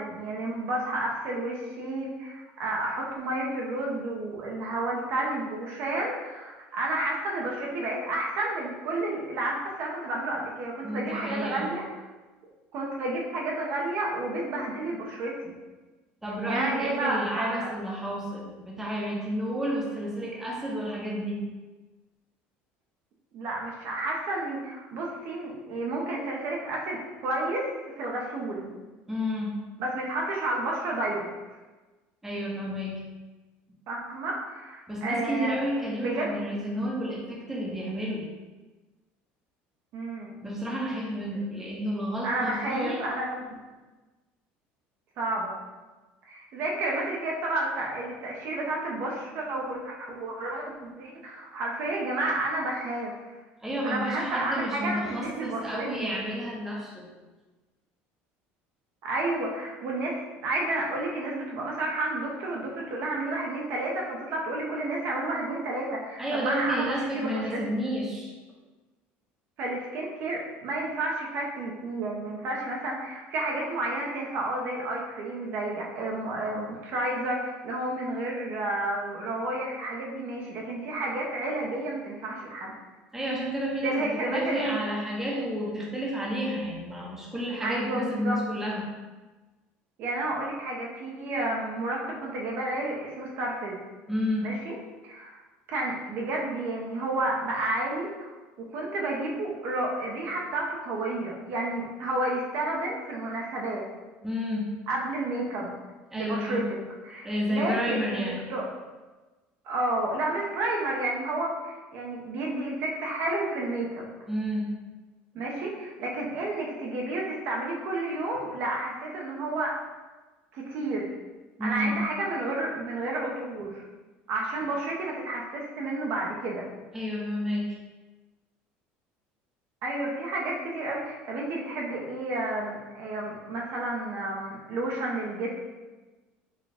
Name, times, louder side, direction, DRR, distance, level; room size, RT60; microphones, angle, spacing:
voice 1, 0.0-11.8 12.7-15.5 16.4-17.7 23.3-28.7 29.8-31.3 33.9-35.6 36.0-36.4 39.9-40.4 42.2-43.3 45.2-45.6 46.2-53.2 53.8-56.1 59.0-67.6 69.6-82.7 83.8-84.8 87.6-88.4 90.0-93.8 94.4-94.8 95.0-95.4 95.7-103.8 104.9-105.7 106.1-106.8 107.0-108.7 109.6-114.1 115.3-119.7 120.5-121.1 121.6-123.9 124.3-126.7 129.8-135.5, right 2 dB, 55° right, -2 dB, 0.7 m, -31 dB
voice 2, 10.8-11.7 16.2-21.4 29.1-29.6 32.2-33.0 34.9-38.3 40.4-43.0 53.6-57.1 66.2-68.3 83.1-88.9 94.1-94.5 104.2-104.7 106.1-106.6 107.2-108.5 114.3-114.7 121.6-121.9 126.9-127.8, equal, 10° right, -4 dB, 0.7 m, -31 dB
4.6 x 2.2 x 3.4 m, 1.2 s
cardioid pair, 140°, 5 cm